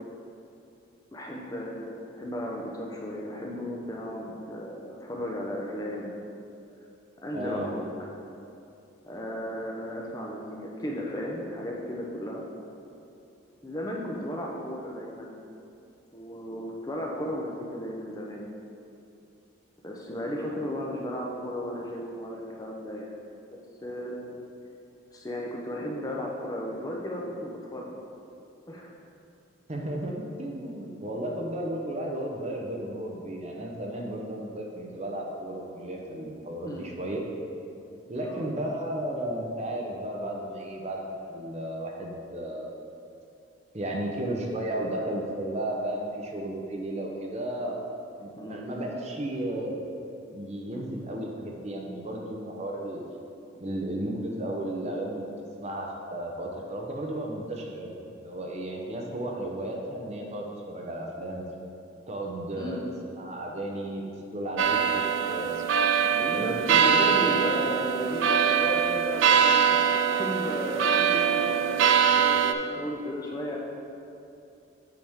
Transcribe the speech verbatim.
باحب باحب ألعب جيتار شوية، باحب ممكن أقعد أتفرّج على أفلام، أنزل آه. أخرج، آآ أسمع مزيكا، كده فاهم، حاجات كده كلّها. زمان كنت بالعب كورة دايمًا، وكنت بالعب كورة ومزيكا دايمًا زمان، بس بقى لي فترة بقى مش بالعب كورة ولا gym ولا الكلام ده يعني، بس بس يعني كنت باحب ألعب كورة أوي، دلوقتي بقى كنت باتفرّج. والله خد بالك برضه الواحد وهو صغير غير وهو كبير، يعني انا زمان برضه وانا صغير كنت بلعب كوره وكنت ليا في الحوارات دي إمم. شويه. لكن آه. بقى انت عارف بقى بعد ما ايه بعد ما الواحد يعني كبر شويه ودخل في بقى فاهم في شغل وفي ليله وكده، ما ما بقاش ي- ينزل قوي الحاجات دي. يعني مش برضه في حوار ال- ال- المولز او الاغاني اللي انت بتسمعها في في وقت الفراغ ده برضه بقى منتشر قوي، اللي هو ايه يعني في ناس هو هواياتها ان هي تقعد تتفرج على افلام، تقعد آه، إمم. تسمع اغاني، تسكرول على تيك توك آه، بالضبط، ما هي دي ال آه، دي تقعد كده كل كل يوم تقعد تفتح تسكرول كده شوية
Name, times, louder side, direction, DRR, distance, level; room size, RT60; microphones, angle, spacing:
voice 1, 1.1-6.1 7.2-7.9 9.0-12.5 13.6-15.4 16.1-18.4 19.8-23.1 23.8-24.3 25.1-27.9 28.7-28.9 36.6-36.9 38.2-38.4 48.4-48.6 62.6-62.8 66.1-73.6, equal, 15° left, -2 dB, 0.6 m, -35 dB
voice 2, 7.3-7.7 29.7-37.3 38.1-42.8 43.7-47.8 48.2-49.9 50.3-53.0 53.6-55.3 55.6-57.9 58.2-61.4 62.1-62.8 63.2-64.0 64.3-65.7 66.3-67.4, right 1 dB, 30° right, 0 dB, 0.6 m, -34 dB
sound 1, 64.6-72.5, right 7 dB, 65° right, 0.3 m, -23 dB
7.9 x 5.0 x 3.5 m, 2.7 s
head